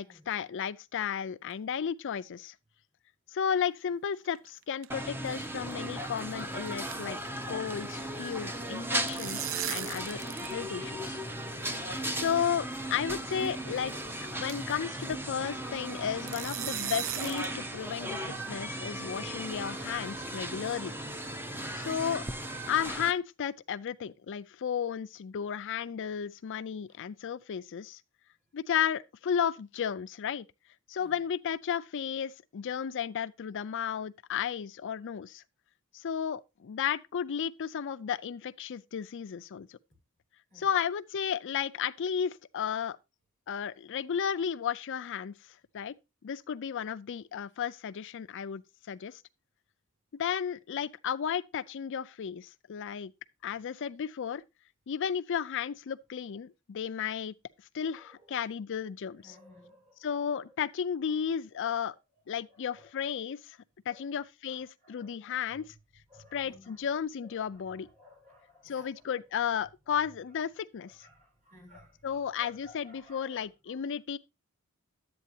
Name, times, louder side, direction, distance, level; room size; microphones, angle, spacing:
voice 1, 0.0-2.5 3.3-7.2 7.5-11.2 12.1-20.9 21.7-22.2 22.7-28.0 28.5-30.5 30.9-35.4 35.9-39.8 40.6-43.0 43.5-45.9 46.2-48.6 48.9-49.2 50.1-53.1 53.4-54.4 54.9-57.3 57.7-59.4 60.0-61.9 62.3-63.6 63.9-65.7 66.3-67.9 68.6-71.1 72.0-74.2, left 8 dB, 55° left, 0.4 m, -33 dB
sound 1, 4.2-5.0 5.3-5.4 5.7-5.8 6.2-6.4 6.7-7.5 7.7-8.0 8.8-10.6 10.8-10.9 11.8-11.9 12.7-12.9 13.4-13.5 13.9-14.0 14.5-14.8 16.3-17.6, right 12 dB, 60° right, 0.5 m, -37 dB
sound 2, 4.9-23.1, right 1 dB, 10° right, 0.7 m, -37 dB
voice 2, 21.5-21.9 31.0-31.2 40.5-40.7 57.8-58.5 59.2-60.1 61.6-61.8 62.5-62.9 63.9-64.1 64.5-65.6 66.1-66.8 67.2-69.0 69.9-70.0 70.8-73.8, left 1 dB, 35° right, 5.5 m, -57 dB
11.5 x 8.3 x 2.7 m
head